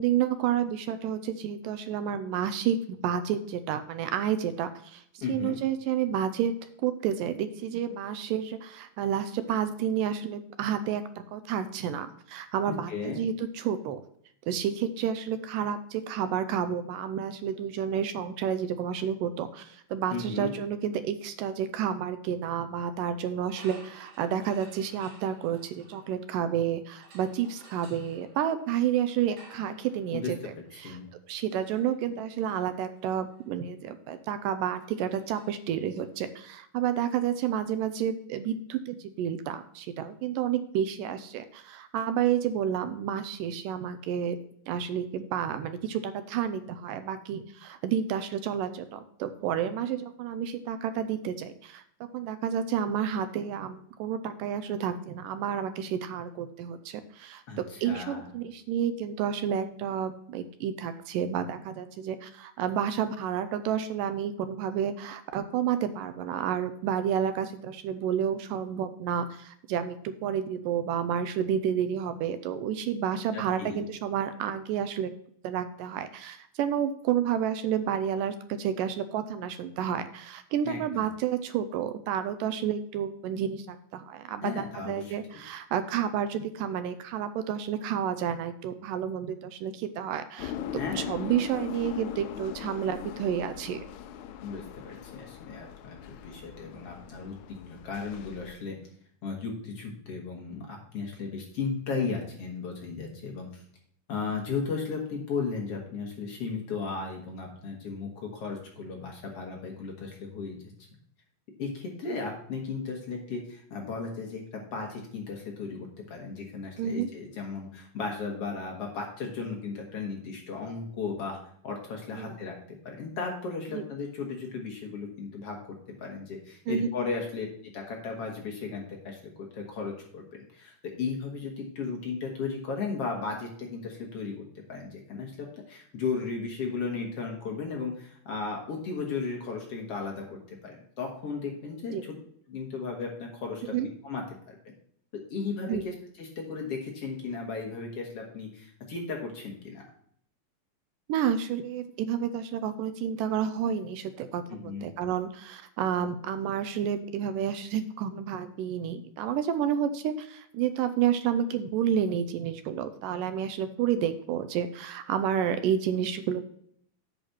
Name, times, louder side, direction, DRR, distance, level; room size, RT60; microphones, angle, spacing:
voice 1, 0.0-6.5 6.8-11.0 11.3-14.0 14.5-30.9 31.3-44.4 44.7-51.8 52.1-75.1 75.4-90.6 91.0-93.8 116.8-117.1 122.2-122.4 123.7-123.8 126.7-126.9 141.9-142.0 143.7-143.9 145.7-145.8 151.1-166.4, right 9 dB, 80° right, 11 dB, 2.2 m, -30 dB
voice 2, 5.2-5.6 12.7-13.2 20.1-20.5 30.1-31.0 57.5-58.3 73.3-73.8 80.6-81.1 84.4-85.1 90.8-91.1 94.4-98.8 99.2-103.6 104.1-110.6 111.6-125.6 126.0-127.5 127.7-130.2 130.5-142.2 142.5-143.7 144.0-144.6 145.1-149.9 154.5-154.9, left 4 dB, 50° left, 0 dB, 2.2 m, -35 dB
sound 1, 23.5-26.6 27.0-36.0, right 3 dB, 60° right, 3.9 m, -56 dB
sound 2, 90.4-98.5, left 9 dB, 80° left, 1.7 m, -40 dB
8.3 x 5.5 x 5.7 m, 0.65 s
omnidirectional pair, 4.0 m